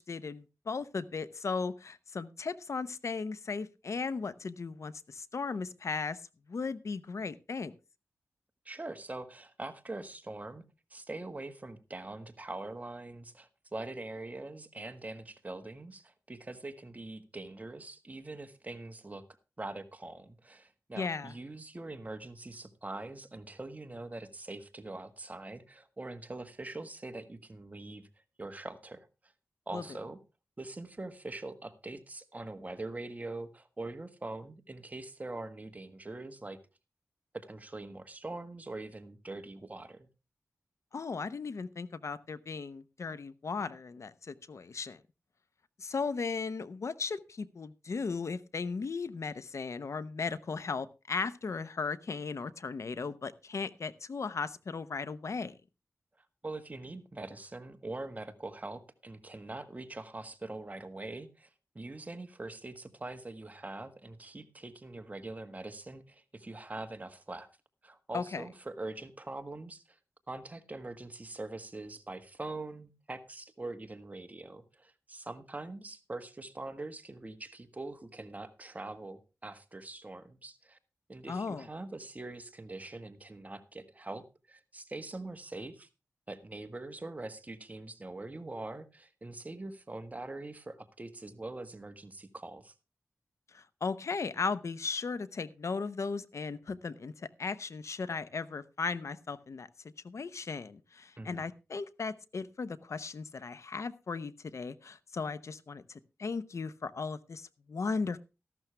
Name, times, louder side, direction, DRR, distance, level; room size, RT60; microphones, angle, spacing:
voice 1, 0.0-6.2 6.5-7.7 21.0-21.3 29.7-29.8 40.9-45.0 45.8-55.5 68.1-68.4 81.3-81.7 93.5-99.7 100.0-108.2, left 4 dB, 65° left, 16 dB, 0.8 m, -36 dB
voice 2, 8.6-10.6 10.9-19.2 19.6-28.1 28.4-29.1 29.7-30.2 30.6-36.6 37.3-40.1 56.2-61.5 61.7-67.5 67.8-70.0 70.3-80.8 81.1-85.9 86.3-92.7 101.2-101.4, right 2 dB, 30° right, 8 dB, 1.5 m, -43 dB
13.5 x 12.0 x 3.3 m, 0.29 s
wide cardioid pair, 65°, 5 cm